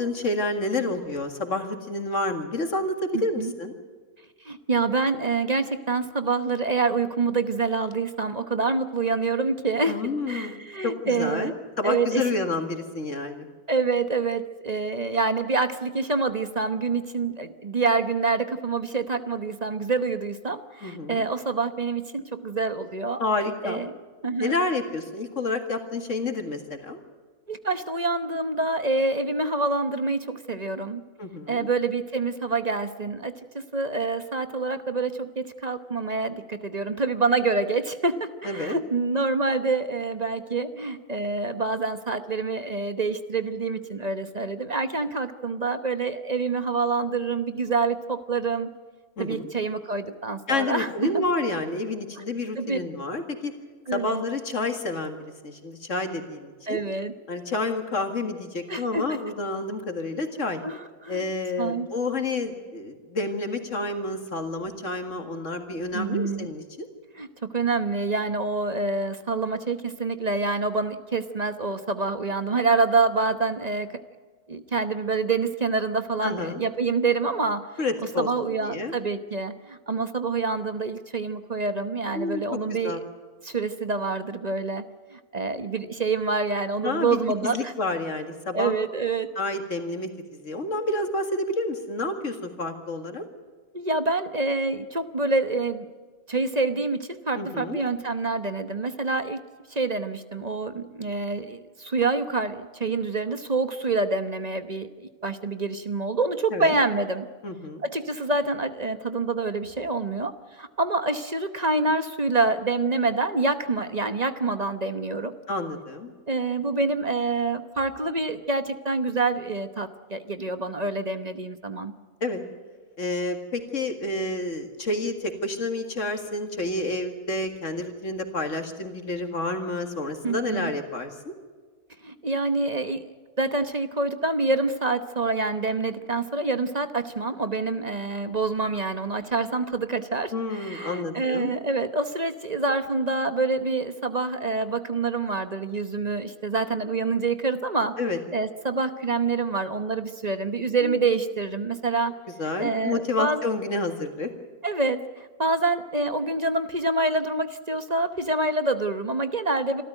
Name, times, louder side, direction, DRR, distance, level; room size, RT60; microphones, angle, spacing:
voice 1, 0.0-3.7 9.9-10.6 10.8-13.5 20.8-21.2 23.2-23.8 24.4-27.0 31.2-31.7 38.4-38.8 49.2-49.5 50.5-53.5 53.9-55.2 55.4-56.8 57.3-60.6 61.1-66.9 76.2-76.6 77.8-78.3 78.6-78.9 82.1-82.4 82.8-83.0 86.8-87.2 87.4-88.7 89.4-90.1 90.4-93.2 97.4-97.8 106.5-106.8 107.4-107.8 115.5-116.1 122.2-122.4 123.0-131.3 140.3-141.5 148.0-148.2 150.8-151.0 152.4-154.3, left 2 dB, 55° left, 7 dB, 2.2 m, -29 dB
voice 2, 3.1-3.5 4.4-10.0 10.3-11.5 11.8-12.2 13.7-23.2 23.6-23.9 24.2-24.5 27.5-31.0 31.5-48.7 49.2-51.2 52.2-52.3 52.6-52.8 53.9-54.2 56.7-57.1 58.7-59.2 60.6-61.2 61.6-61.9 65.9-66.5 67.2-74.0 74.5-77.7 78.2-83.0 83.4-84.8 85.1-87.7 88.5-89.3 93.7-95.9 96.3-99.4 99.7-107.3 107.8-115.3 116.3-121.9 130.2-130.7 132.0-133.0 133.4-148.0 148.3-152.1 152.6-153.4 154.6-159.8, right 3 dB, 30° right, 10 dB, 1.0 m, -26 dB
26.5 x 13.5 x 9.1 m, 1.5 s
omnidirectional pair, 1.6 m